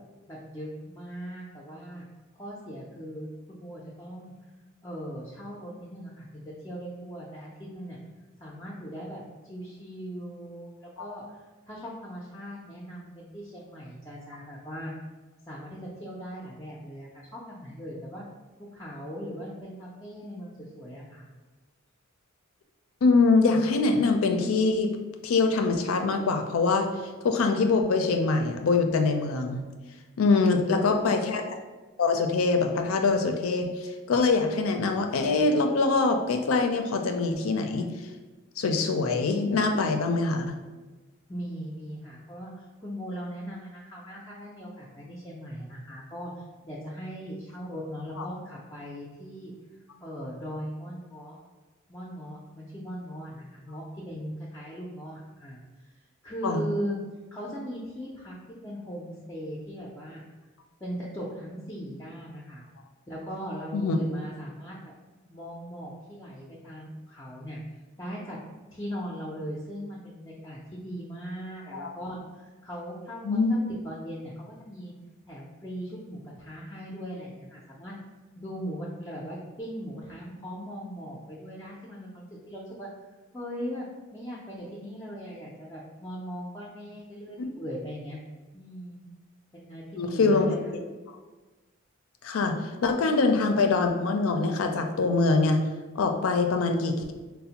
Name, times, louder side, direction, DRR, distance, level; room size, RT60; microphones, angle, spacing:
voice 1, 0.3-2.1 2.4-4.3 4.8-8.0 8.4-11.2 11.7-14.9 15.5-18.2 18.7-21.3 30.4-30.6 30.9-31.1 41.3-49.5 50.0-51.4 51.9-55.6 56.2-57.0 57.3-58.4 58.6-60.2 60.8-62.6 63.1-64.8 65.3-67.6 68.0-68.4 68.7-73.6 73.8-74.9 75.3-78.0 78.4-83.9 84.1-88.2 88.5-89.0 89.5-90.6, equal, 15° left, -4 dB, 0.4 m, -39 dB
voice 2, 23.0-24.9 25.2-26.9 27.2-29.6 30.2-31.4 32.0-37.9 38.6-40.5 48.2-48.3 56.4-56.6 63.7-64.0 71.7-71.9 73.2-73.5 87.4-87.5 90.0-90.6 92.2-92.5 92.8-95.6 95.9-97.1, left 3 dB, 75° left, 5 dB, 0.4 m, -24 dB
4.1 x 2.0 x 2.8 m, 1.3 s
head